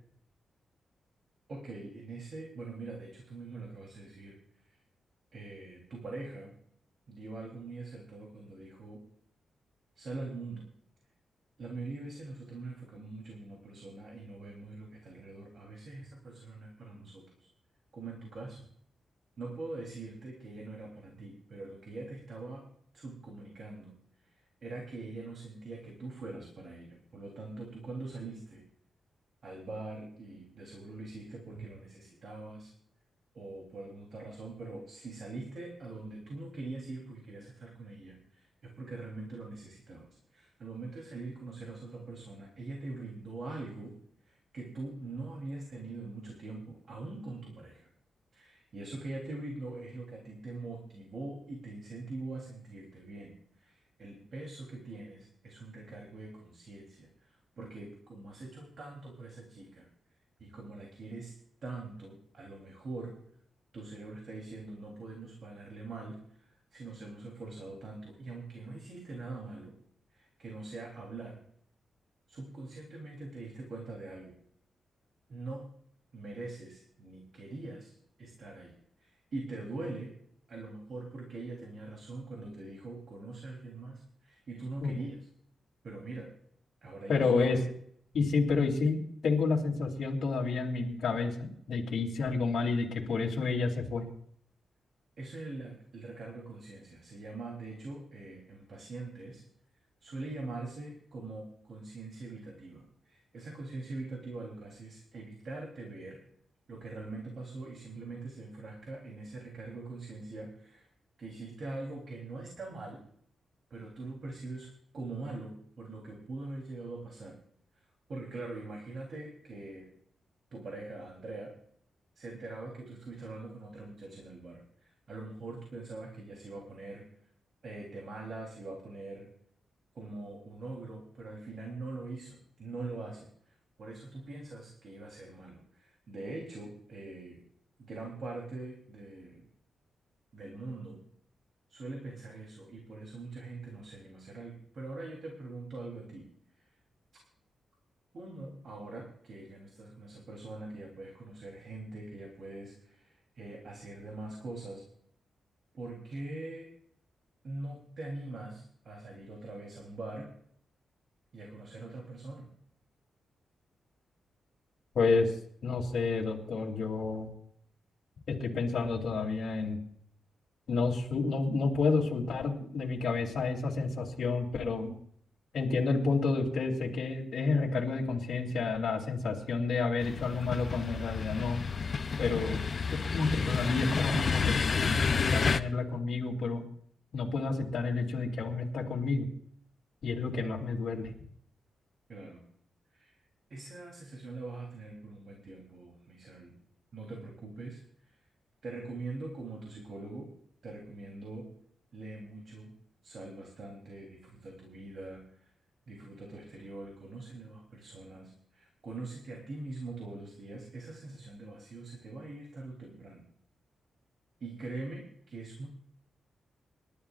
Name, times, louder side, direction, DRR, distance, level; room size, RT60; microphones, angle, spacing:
voice 1, 1.5-4.4 4.6-4.8 5.3-6.5 7.1-9.0 9.9-10.6 11.6-17.5 17.9-18.6 19.4-22.6 22.9-23.9 24.2-28.6 29.4-32.7 33.3-38.5 38.8-43.9 44.2-47.9 48.3-59.9 60.4-61.3 61.6-63.1 63.7-69.7 70.1-71.4 72.3-74.3 75.3-75.6 76.1-80.1 80.5-85.3 85.8-86.3 86.8-87.7 95.2-99.4 100.0-106.2 106.7-110.9 111.2-113.0 113.7-117.4 117.7-117.8 118.1-119.9 120.5-121.5 122.1-127.0 127.6-129.3 129.9-137.4 137.8-139.5 140.3-141.0 141.7-146.2 146.5-146.6 148.1-154.8 155.7-156.7 157.4-160.3 161.3-162.5 192.1-192.4 192.9-193.2 193.5-196.5 196.9-198.2 198.6-200.3 200.6-201.5 201.9-202.7 203.0-205.5 205.9-213.2 214.4-215.7, right 3 dB, 50° right, 0 dB, 3.3 m, -43 dB
voice 2, 87.1-87.6 88.1-94.1 164.9-165.3 165.6-167.3 168.3-169.8 170.7-174.9 175.5-181.6 182.2-182.6 182.9-186.6 187.1-189.3 190.0-191.1, left 4 dB, 65° left, -2 dB, 3.0 m, -30 dB
sound 1, 180.0-185.6, left 5 dB, 40° left, 0.5 m, -30 dB
29.0 x 12.5 x 2.5 m, 0.64 s
wide cardioid pair, 150°, 0 cm